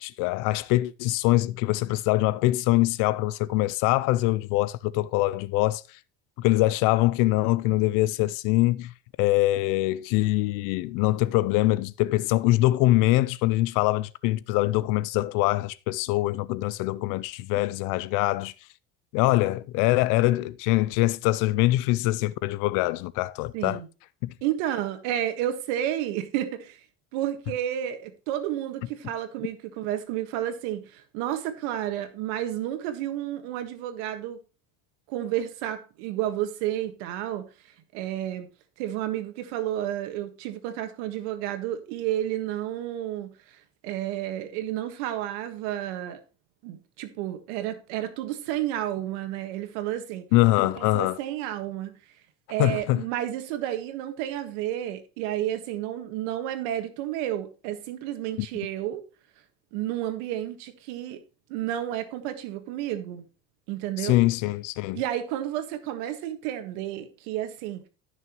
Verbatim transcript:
as petições, que você precisava de uma petição inicial para você começar a fazer o divórcio, a protocolar o divórcio, porque eles achavam que não, que não devia ser assim, é, que não ter problema de ter petição. Os documentos, quando a gente falava de que a gente precisava de documentos atuais das pessoas, não poderiam ser documentos velhos e rasgados. Olha, era, era, tinha, tinha situações bem difíceis assim para advogados no cartório, tá? Sim. Então, é, eu sei, porque todo mundo que fala comigo, que conversa comigo, fala assim: nossa, Clara, mas nunca vi um, um advogado conversar igual você e tal. É, teve um amigo que falou, eu tive contato com um advogado e ele não, é, ele não falava, tipo, era, era tudo sem alma, né? Ele falou assim, Aham, conversa aham. sem alma. É, mas isso daí não tem a ver, e aí, assim, não, não é mérito meu, é simplesmente eu num ambiente que não é compatível comigo, entendeu? Sim, sim, E sim. aí, quando você começa a entender que, assim,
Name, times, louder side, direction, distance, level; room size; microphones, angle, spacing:
voice 1, 0.0-6.0 6.4-8.9 9.2-18.5 19.1-23.8 24.2-24.3 50.3-51.2 52.6-53.0 58.4-58.5 64.0-65.0, left 17 dB, 70° left, 0.5 m, -23 dB
voice 2, 23.5-23.9 24.4-26.8 27.1-34.4 35.1-37.5 37.9-38.5 38.8-46.2 46.6-50.2 50.8-52.0 52.5-59.0 59.7-61.2 61.5-63.2 63.7-64.2 64.9-67.8, right 12 dB, 90° right, 1.6 m, -31 dB
14.5 x 6.2 x 3.0 m
cardioid pair, 145°, 33 cm